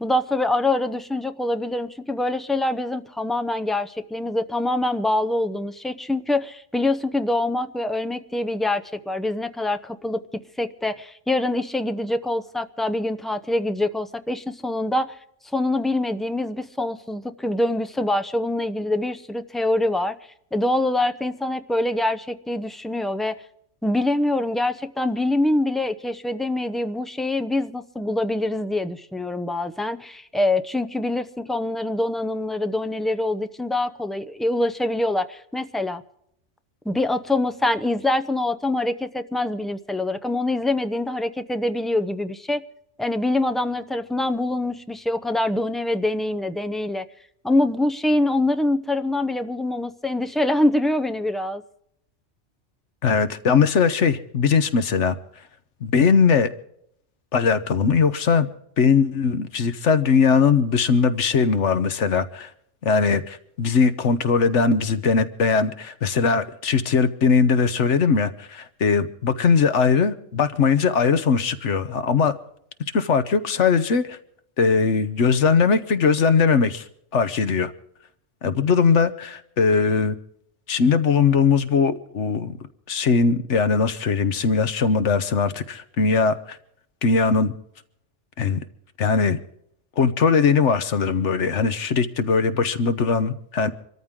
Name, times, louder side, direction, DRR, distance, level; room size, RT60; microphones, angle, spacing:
voice 1, 0.0-10.2 10.6-15.1 15.5-20.2 20.5-23.4 23.8-36.0 36.8-42.6 43.0-47.1 47.4-51.6, left 1 dB, ahead, 9 dB, 0.6 m, -24 dB
voice 2, 53.0-55.1 55.8-56.5 57.3-58.5 58.8-62.5 62.8-72.3 72.9-74.2 74.6-76.8 77.1-77.7 78.4-80.2 80.7-82.5 82.9-86.6 87.0-87.5 88.4-88.6 89.0-89.4 90.0-93.7, left 5 dB, 80° left, 12 dB, 1.3 m, -20 dB
25.5 x 13.5 x 3.7 m, 0.72 s
omnidirectional pair, 1.2 m